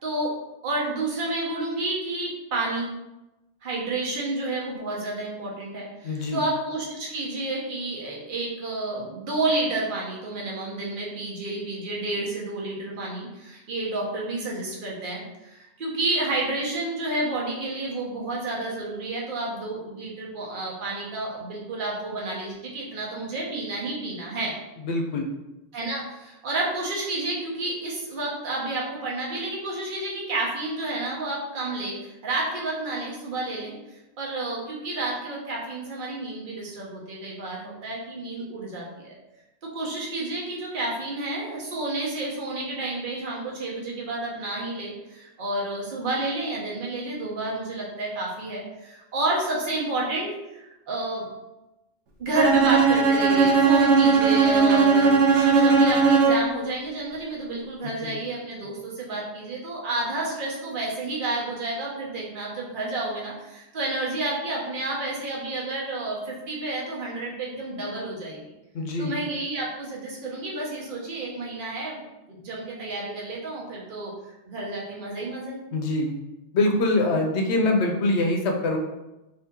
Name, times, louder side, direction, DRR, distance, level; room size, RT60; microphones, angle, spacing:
voice 1, 0.0-2.9 3.6-24.5 25.7-33.8 34.2-39.2 39.6-51.3 52.2-68.4 69.0-72.0 72.3-74.1 74.5-75.6, right 2 dB, 50° right, -4 dB, 0.9 m, -30 dB
voice 2, 6.0-6.4 24.8-25.3 58.0-58.1 68.7-69.1 75.7-76.1 76.5-78.8, left 2 dB, 75° left, 2 dB, 0.8 m, -24 dB
Bowed string instrument, 52.3-56.6, right 4 dB, 80° right, 0.9 m, -18 dB
2.7 x 2.7 x 3.6 m, 0.98 s
omnidirectional pair, 1.2 m